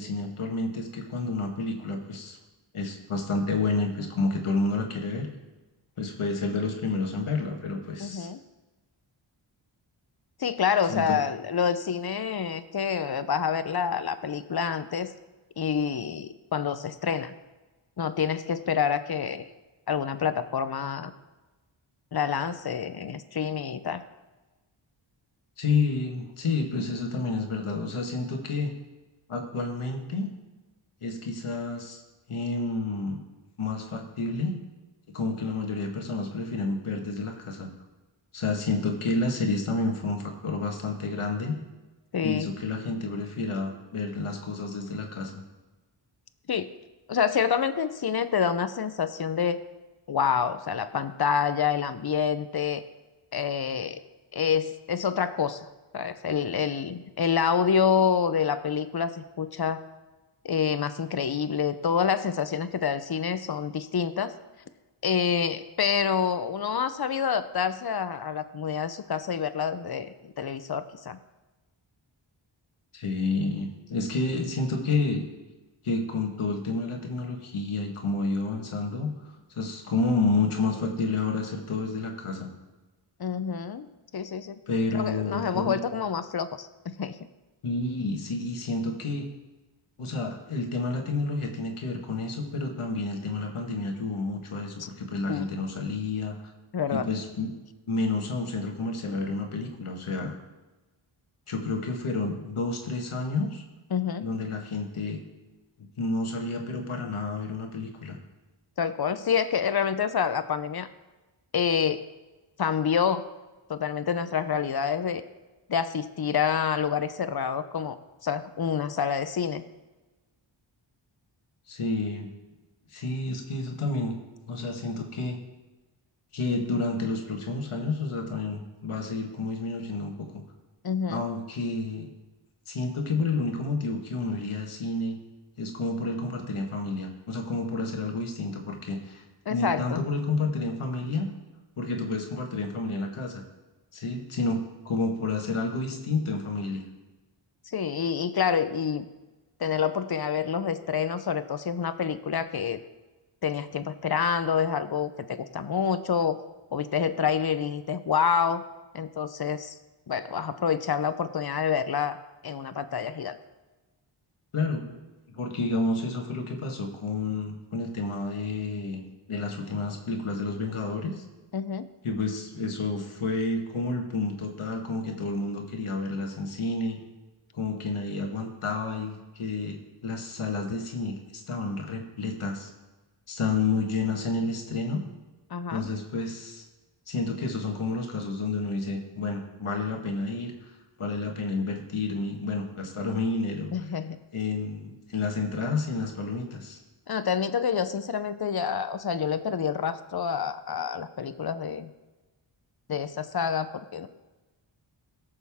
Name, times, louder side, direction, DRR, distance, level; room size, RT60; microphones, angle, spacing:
voice 1, 0.0-2.4 2.7-5.3 6.0-8.3 10.9-11.2 25.6-28.7 29.3-30.3 31.0-32.0 32.3-33.2 33.6-34.6 35.1-37.7 38.3-41.6 42.2-45.4 72.9-75.2 75.8-82.5 84.7-85.8 87.6-89.2 90.0-96.3 96.9-97.5 97.9-100.3 101.5-103.6 104.2-105.2 106.0-108.2 121.7-122.3 122.9-124.2 124.5-125.4 126.3-130.4 131.1-132.1 132.7-135.2 135.6-141.3 141.8-143.4 143.9-146.9 164.5-165.0 165.3-169.0 169.3-171.2 172.0-177.0 177.5-182.7 183.3-185.0 185.7-186.6 187.1-190.5 191.0-193.7 194.3-196.8, left 3 dB, 80° left, 3 dB, 1.6 m, -30 dB
voice 2, 8.0-8.4 10.4-15.1 15.6-17.3 18.0-19.5 19.9-21.1 22.1-24.0 42.1-42.5 46.5-46.7 47.1-49.6 50.1-52.8 53.3-54.0 54.3-55.7 55.9-59.8 60.4-64.3 65.0-71.2 83.2-83.9 84.1-84.6 84.9-87.2 94.8-94.9 95.3-95.5 96.7-97.1 103.9-104.3 108.8-110.9 111.5-112.0 112.6-113.3 113.7-115.2 115.7-118.0 118.2-119.6 130.8-131.3 139.5-140.1 147.7-149.0 149.6-152.8 153.4-156.4 156.7-158.6 158.9-159.8 160.1-162.2 162.4-163.4 171.5-171.9 185.5-185.9 193.7-194.2 197.1-201.9 202.9-204.1, left 7 dB, 50° left, 12 dB, 0.8 m, -27 dB
17.5 x 6.8 x 3.6 m, 1.1 s
cardioid pair, 60°, 49 cm